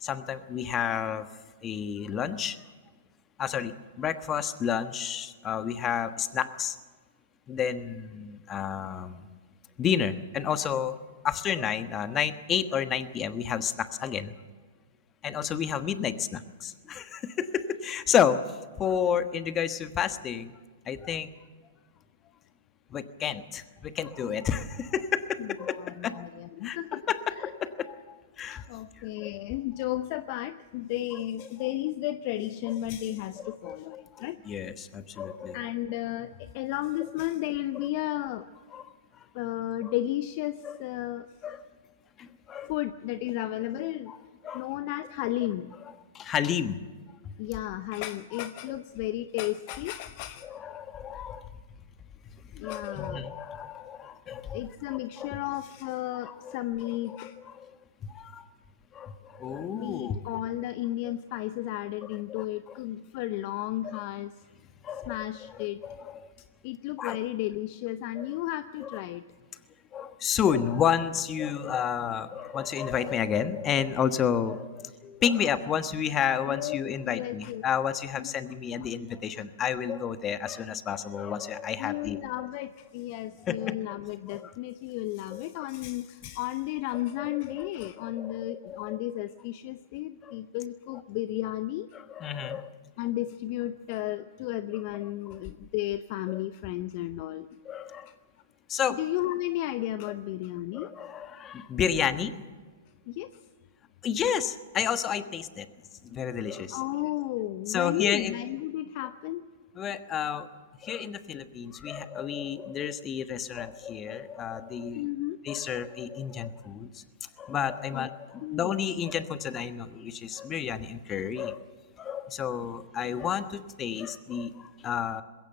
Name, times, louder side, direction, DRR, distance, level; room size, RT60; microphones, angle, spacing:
voice 1, 0.0-1.3 1.6-2.6 3.4-6.8 7.5-9.3 9.8-14.3 15.2-20.5 20.8-21.3 22.9-26.2 26.6-28.7 29.2-29.3 33.4-35.6 37.8-37.9 38.7-39.3 39.8-39.9 40.6-40.8 41.4-41.6 42.2-42.7 44.1-44.2 44.4-44.7 46.1-46.8 48.7-48.8 50.4-51.5 52.5-54.6 54.9-55.4 56.2-56.6 57.1-57.7 58.0-58.5 58.9-60.2 62.0-62.8 63.8-64.0 64.8-65.2 65.8-66.2 67.0-67.2 68.2-68.3 68.8-69.0 69.9-82.2 83.4-84.0 84.3-84.5 85.3-85.7 87.3-89.0 90.2-90.3 90.9-91.0 91.9-92.7 95.3-95.4 96.3-96.4 97.6-98.1 98.7-99.0 100.7-102.4 104.0-105.7 106.0-106.8 107.7-108.4 109.7-110.5 110.8-115.1 115.4-121.6 122.0-125.2, left 8 dB, 25° left, 10 dB, 1.3 m, -31 dB
voice 2, 25.7-27.0 28.5-34.4 35.5-38.5 39.3-41.3 42.6-44.1 44.5-45.7 47.4-50.5 52.5-53.2 54.5-57.4 59.7-64.3 65.1-65.8 66.6-69.2 76.5-77.7 78.2-78.4 78.8-78.9 81.8-91.9 93.0-97.5 98.1-98.2 98.9-100.9 103.1-103.3 106.7-109.4 114.9-115.4 117.9-118.1 118.4-118.8, left 15 dB, 45° left, 13 dB, 0.7 m, -33 dB
21.0 x 16.5 x 7.8 m, 1.4 s
hypercardioid pair, 115°, 0 cm